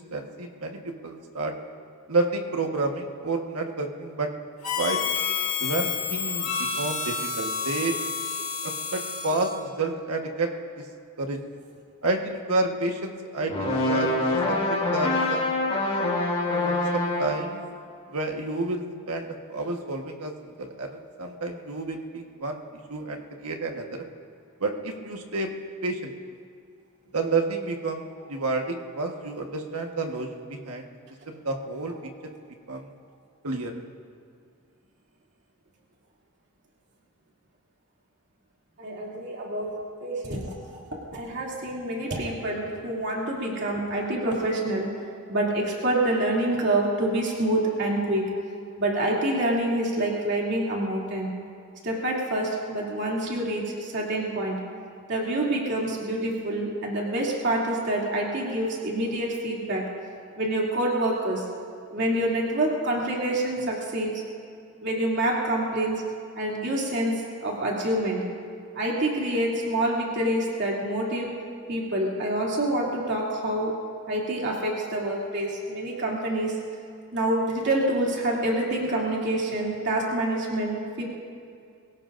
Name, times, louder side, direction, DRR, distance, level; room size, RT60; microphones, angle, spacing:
voice 1, 0.1-1.5 2.1-4.3 4.8-5.0 5.6-8.1 8.6-10.5 11.2-11.4 12.0-14.1 14.5-15.5 16.5-17.7 18.1-22.6 22.9-24.0 24.6-25.5 25.8-26.1 27.1-28.0 28.3-30.9 31.3-31.9 32.2-32.3 32.7-32.9 33.4-33.8, right 2 dB, 85° right, 3 dB, 1.4 m, -30 dB
Harmonica, 4.6-9.7, left 6 dB, 70° left, 1.9 m, -29 dB
sound 1, 13.5-17.5, left 2 dB, 25° left, 2.9 m, -25 dB
voice 2, 38.8-40.8 41.1-44.9 45.3-48.3 48.8-51.3 51.8-54.6 55.1-59.9 60.4-61.4 61.9-64.2 64.8-66.0 66.4-68.2 68.7-71.3 71.7-73.7 74.1-76.5 77.1-81.0, right 1 dB, 50° right, -3 dB, 2.8 m, -27 dB
23.0 x 17.0 x 2.6 m, 2.3 s
head